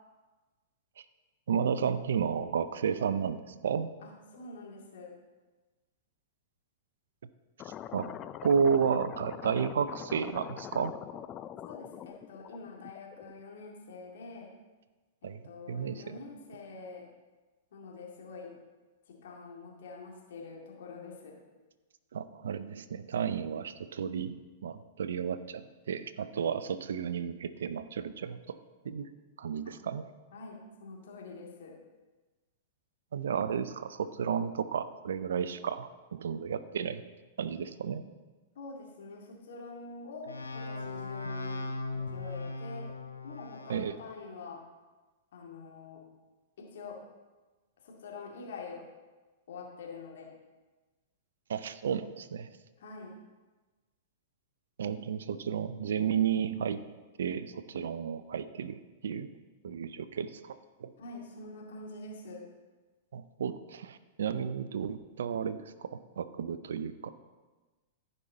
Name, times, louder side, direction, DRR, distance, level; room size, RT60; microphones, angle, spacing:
voice 1, 1.5-3.9 7.9-8.1 8.4-11.0 15.2-15.4 15.7-16.1 22.1-24.3 24.6-28.6 28.8-29.1 29.4-30.1 33.1-37.0 37.4-38.0 43.7-43.9 51.5-52.5 54.8-56.8 57.2-59.3 59.6-60.9 63.1-67.1, right 7 dB, 70° right, 13 dB, 0.5 m, -32 dB
voice 2, 4.0-5.1 11.7-14.5 15.2-17.0 17.7-18.5 19.1-21.3 29.6-29.7 30.3-31.7 38.6-41.7 41.9-42.9 43.2-44.6 45.3-46.0 46.7-47.0 47.8-48.8 49.5-50.3 52.8-53.2 61.0-62.4, left 3 dB, 65° left, -1 dB, 2.3 m, -45 dB
sound 1, 7.6-13.4, left 11 dB, 30° left, 0.3 m, -43 dB
sound 2, 40.3-43.9, left 2 dB, 90° left, 0.8 m, -38 dB
14.5 x 5.5 x 4.0 m, 1.2 s
hypercardioid pair, 105°, 0 cm